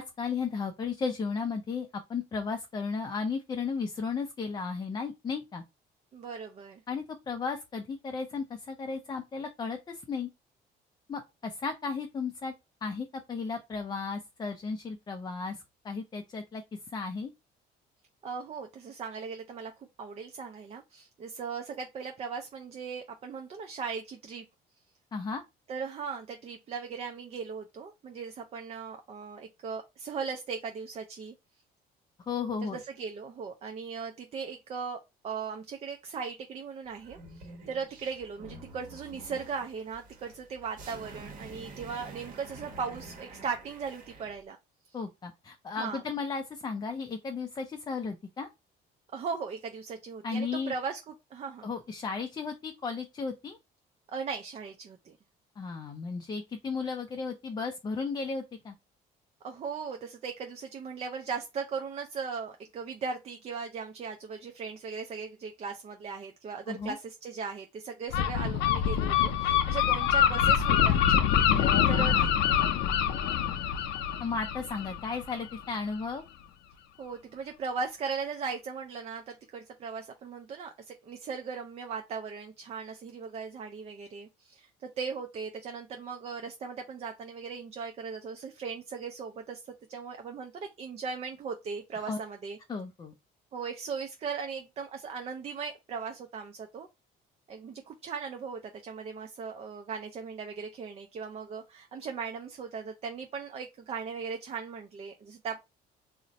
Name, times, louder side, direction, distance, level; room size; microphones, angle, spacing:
voice 1, 0.0-5.6 6.9-10.3 11.1-12.5 12.8-17.3 25.1-25.4 32.3-32.8 44.9-48.5 50.2-50.7 51.6-53.6 55.6-58.8 66.7-67.0 71.6-72.3 74.2-76.2 92.0-92.2 92.7-93.1, left 5 dB, 25° left, 0.4 m, -35 dB
voice 2, 6.1-6.8 18.2-24.5 25.7-31.3 32.6-35.0 35.2-44.6 44.9-45.0 45.7-46.0 49.1-51.0 51.3-51.7 54.1-55.1 59.4-72.3 77.0-92.6 93.5-96.9 97.5-105.6, right 5 dB, 40° right, 0.4 m, -38 dB
sound 1, 37.0-44.4, right 2 dB, 55° right, 1.1 m, -48 dB
Gull seagull, 68.1-75.6, left 9 dB, 85° left, 0.5 m, -25 dB
2.5 x 2.1 x 3.9 m
cardioid pair, 110°, 17 cm